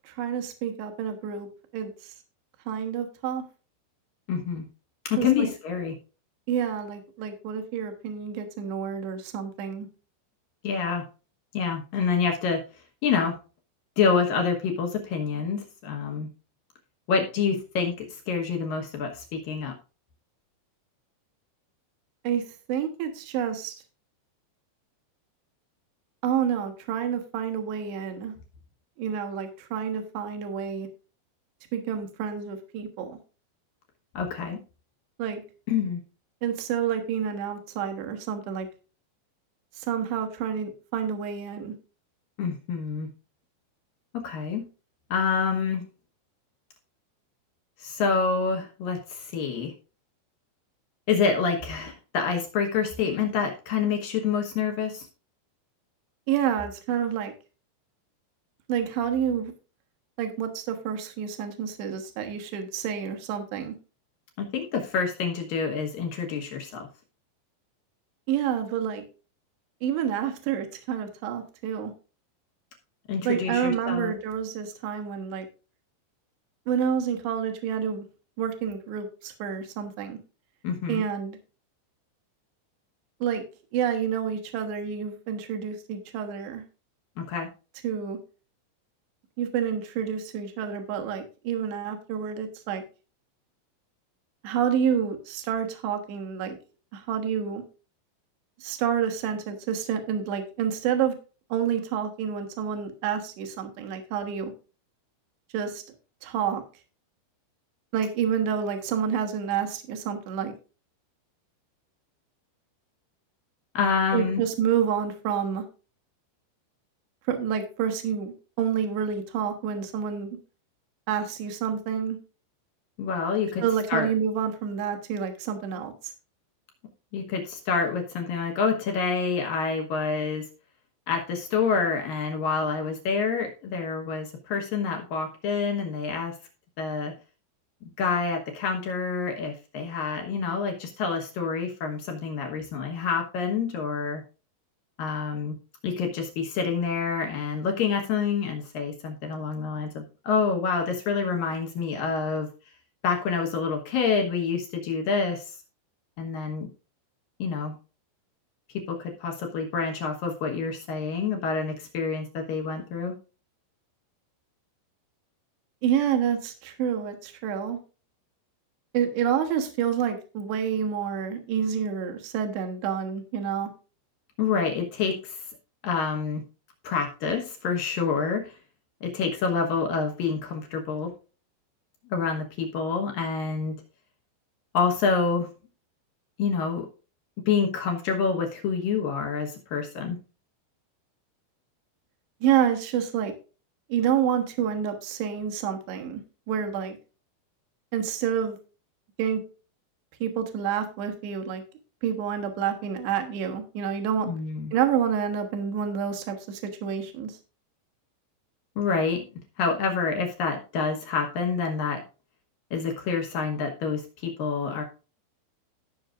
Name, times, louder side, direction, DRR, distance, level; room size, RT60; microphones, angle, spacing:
voice 1, 0.1-1.5 1.7-1.9 2.7-3.4 5.2-5.5 6.5-9.9 22.2-22.4 22.7-23.7 26.2-28.4 29.0-30.9 31.7-33.2 35.2-35.4 36.4-38.7 39.9-41.7 56.3-57.3 58.7-59.5 60.2-63.7 68.3-69.0 69.8-71.9 73.2-75.5 76.7-78.0 78.4-80.2 80.9-81.4 83.2-83.4 83.7-86.6 87.8-88.2 89.4-92.8 94.4-96.6 96.9-97.6 98.6-101.1 101.5-104.5 105.5-105.8 106.2-106.6 107.9-110.5 114.1-115.6 117.3-120.4 121.1-122.2 123.6-125.9 165.8-167.8 168.9-173.7 192.4-193.3 193.9-196.2 196.5-197.0 197.9-198.6 199.2-199.4 200.2-201.6 202.0-204.3 204.7-207.4, right 8 dB, 70° right, 5 dB, 3.4 m, -28 dB
voice 2, 4.3-4.6 5.1-6.0 10.6-11.0 11.5-12.6 13.0-13.4 14.0-16.3 17.1-19.7 34.1-34.6 35.7-36.0 42.4-43.1 44.1-44.7 45.1-45.8 47.8-49.7 51.1-55.1 64.4-66.9 73.1-74.1 80.6-81.0 87.2-87.5 113.7-114.4 123.0-123.6 123.9-124.1 127.1-130.5 131.1-136.3 136.8-137.1 138.0-144.2 145.0-145.5 145.8-152.5 153.0-155.4 156.2-156.7 157.4-157.7 158.9-163.1 174.4-175.4 175.8-176.4 176.8-178.5 179.0-181.1 182.1-183.7 184.7-185.5 186.4-186.9 187.5-190.2 204.3-204.7 208.8-209.3 209.6-212.0 212.7-214.8, left 5 dB, 70° left, 2 dB, 2.3 m, -27 dB
18.0 x 6.3 x 2.5 m, 0.34 s
omnidirectional pair, 5.5 m